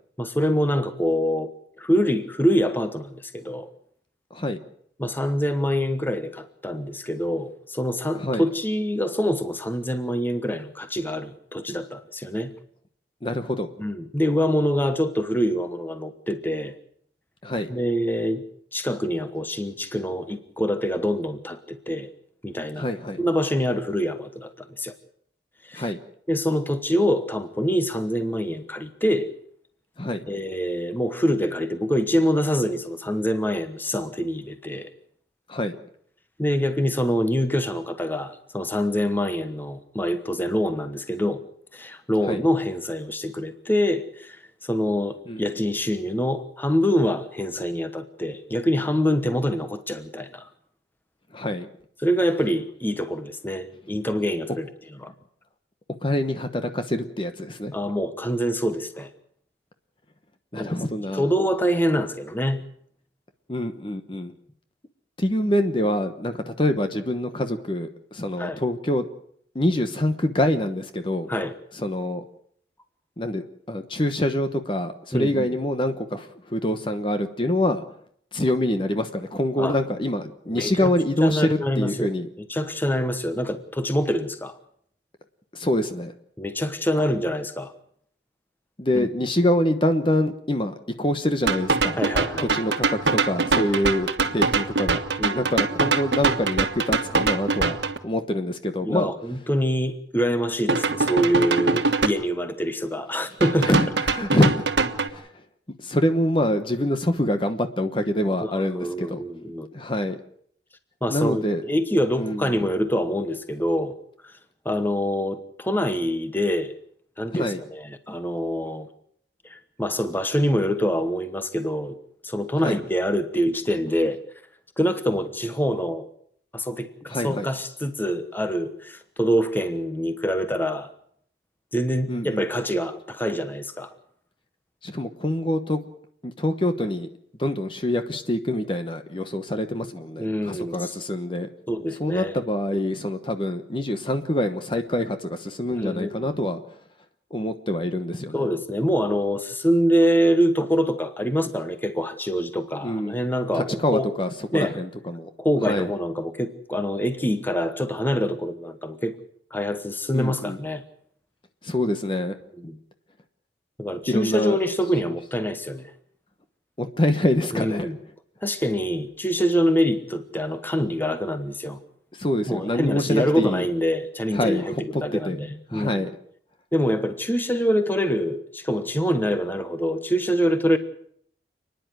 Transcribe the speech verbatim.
まあ、それもなんかこう古い古いアパートなんですけど、はい。まあ、さんぜんまん円くらいで買ったんですけど、そのさ土はい。地がそもそもさんぜんまん円くらいの価値がある土地だったんですよね。なるほど。うん、で上物がちょっと古い上物が乗ってて、はい。で近くにはこう新築の一戸建てがどんどん建っててみたいな、はいはい。そんな場所にある古いアパートだったんですよ。はい。でその土地を担保にさんぜんまん円借りて、はい。えーもうフルで借りて、僕はいちえんも出さずにそのさんぜんまん円の資産を手に入れて、はい。で逆にその入居者の方がそのさんぜんまん円の、まあ、当然ローンなんですけど、ローンはい。の返済をしてくれて、そのうん。家賃収入の半分は返済にあたって逆に半分手元に残っちゃうみたいな、はい。それがやっぱりいいところですね。インカムゲインが取れるっていうのは。お金に働かせるってやつですね。ああ、もう完全そうですね。なるほどな。初動は大変なんですけどね。うんうんうん。っていう面では、なんか例えば自分の家族、そのはい。東京にじゅうさん区外なんですけど、はい。その、なんで、あの駐車場とか、それ以外にうん。も何個か不動産があるっていうのは強みになりますかね。今後、なんあ、か今、西めちゃく側に移動してちゃな、なるっていうりますよ。ふうに、めちゃくちゃなりますよ。なんか土地持ってるんですか？そうですね。めちゃくちゃなるんじゃないですか。うん。で、西側にだんだん今移行してるじゃないですか。はいはいはい。土地の価格とか、そういう平均とかが。うん。だから今後なんかに役立つかなとは思ってるんですけど、いや、まあ、本当に羨ましいですね。そういう家に生まれてる人が。それもまあ自分の祖父が頑張ったおかげでうはあるんですけど、ん。はい。まあ、なそのので、駅がどこかにうん、もよるとは思うんですけど、あの、都内で、なんていうんではい、すかね、あの、まあ、その場所にもよるとは思いますけど、その都はい、内であるっていう時点で、少なくとも地方の過疎的、過はいはい。疎化しつつある都道府県に比べたら、全然やっぱりうんうん。価値が高いじゃないですか。しかも今後と東京都にどんどん集約していくみたいな予想されてますもんうね。過疎ん、化が進んで。そうですそうなったね。場合、その多分にじゅうさん区外も再開発が進むんじゃないうん。かなとは思ってはいるんですよね。そうですね。もうあの、進んでるところとかありますからね。結構八王子とか、あのうん。辺なんかはもう立川とこかそこらね、辺とかも。郊外の方はい。なんかも結構、あの、駅からちょっと離れたところなんかも結構開発進んでますからうんうん。ね。そうですね。うん。だから駐車場いろんな、にしとくにはもったいないですよね。もったいないですかね。うん。確かに駐車場のメリットってあの管理が楽なんですよ。そうですよ。もう変な話、何にもしなやることないくていい。んで、チャリンチャリンはい。ほっぽっ入ってくるだけてて。なんで。うん。はい。でもやっぱり駐車場で取れる、しかも地方になればなるほど、駐車場で取れる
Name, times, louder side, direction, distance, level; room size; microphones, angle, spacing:
voice 1, 0.2-3.7 5.0-12.5 13.8-16.8 17.7-18.4 18.7-22.1 22.4-22.9 23.2-24.9 25.6-25.9 26.3-29.3 30.3-34.9 36.4-41.4 41.7-50.5 52.0-54.7 55.0-55.1 57.7-59.1 60.6-60.7 61.1-62.7 68.4-68.6 71.3-71.5 75.1-75.5 79.6-79.8 80.5-80.9 81.2-82.1 82.5-84.6 86.4-87.7 88.9-89.1 92.0-92.5 93.5-93.7 95.2-95.5 98.8-103.8 104.3-104.4 108.4-109.7 111.0-114.0 114.2-114.3 114.6-116.7 117.2-118.9 119.4-122.0 122.2-124.2 124.8-126.1 126.5-130.9 131.7-133.9 140.2-140.9 141.7-142.4 145.8-146.5 148.3-154.1 154.5-154.8 155.4-159.2 159.5-160.8 162.6-162.8 163.8-165.9 167.5-168.0 168.4-171.8 172.5-176.0 176.7-180.8, equal, 10° left, 1.2 m, -25 dB
voice 2, 13.2-13.7 17.4-17.7 22.7-23.2 25.7-26.0 30.0-30.3 35.5-35.8 42.3-42.4 45.3-45.4 51.3-51.7 56.0-57.7 60.5-61.3 63.5-64.3 65.2-69.0 69.5-71.3 71.7-72.2 73.2-77.8 78.3-82.3 85.5-86.1 88.8-92.0 92.4-95.0 95.3-99.1 103.6-104.6 105.0-105.3 105.8-109.2 109.7-110.2 111.1-111.6 112.2-112.5 117.3-117.6 122.6-122.8 127.1-127.5 132.1-132.4 134.8-135.8 136.2-137.1 137.4-141.5 142.0-146.6 147.3-148.4 152.8-153.2 153.5-155.3 155.6-155.9 160.1-160.6 161.6-162.4 164.1-164.6 166.8-167.9 172.1-173.7 174.3-175.4 175.7-176.1, left 1 dB, 30° left, 1.1 m, -25 dB
sound 1, 91.5-98.0 100.7-102.1 103.4-105.1, right 4 dB, 85° right, 1.4 m, -23 dB
29.5 x 10.5 x 9.2 m
head